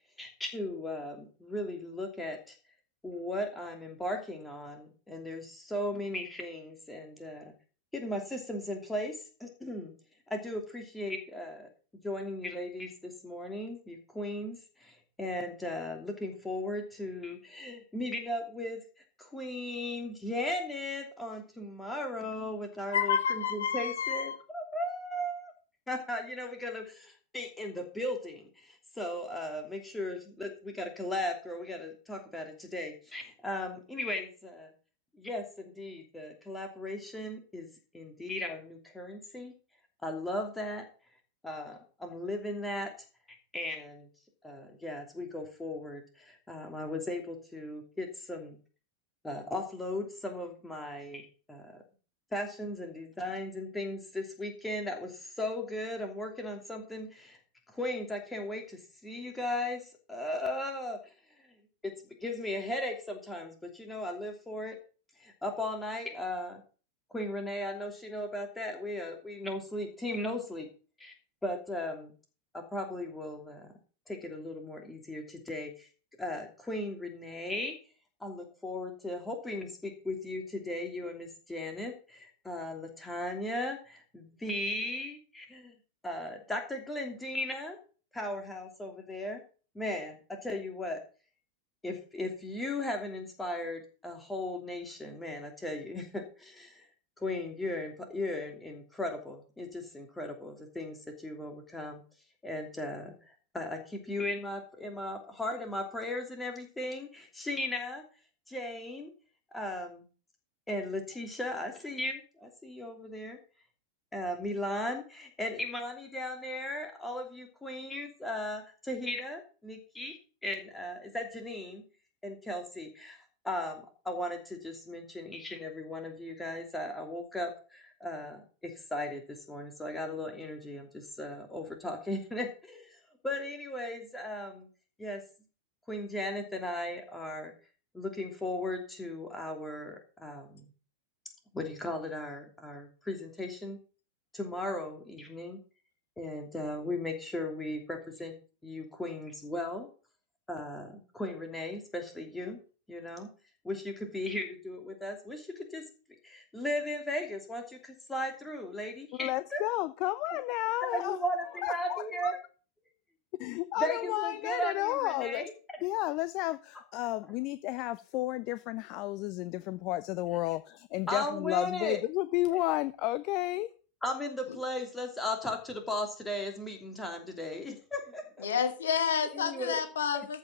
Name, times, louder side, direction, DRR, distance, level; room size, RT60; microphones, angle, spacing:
voice 1, 0.2-2.6 3.0-7.5 7.9-9.9 10.3-11.7 12.0-18.8 19.2-25.5 25.9-34.7 35.2-37.7 37.9-39.5 40.0-40.9 41.4-42.9 43.5-44.1 44.4-48.6 49.2-51.8 52.3-57.4 57.7-61.0 61.5-61.6 61.8-61.9 62.2-64.8 65.2-66.6 67.1-70.7 71.0-71.1 71.4-72.1 72.5-73.7 74.1-75.9 76.2-77.7 78.2-85.7 86.0-87.8 88.1-89.4 89.7-91.0 91.8-96.9 97.2-102.0 102.4-108.0 108.5-109.1 109.5-110.0 110.7-113.4 114.1-121.8 122.2-133.0 133.2-134.7 135.0-135.2 135.9-137.5 137.9-140.7 141.5-143.8 144.3-145.6 146.2-148.3 148.6-149.9 150.5-152.6 152.9-153.3 153.6-155.8 156.2-159.6 160.8-162.4 163.8-165.5 171.1-172.0 174.0-178.5 179.3-179.8 180.1-180.3, left 1 dB, 10° left, 3 dB, 2.8 m, -37 dB
voice 2, 22.9-24.4 178.4-180.4, left 7 dB, 65° left, 10 dB, 1.3 m, -29 dB
voice 3, 159.2-161.2 161.6-162.3 163.4-165.5 165.8-173.7, left 18 dB, 40° left, 16 dB, 0.4 m, -32 dB
14.0 x 5.5 x 6.0 m, 0.38 s
figure-of-eight pair, 90°, 0 cm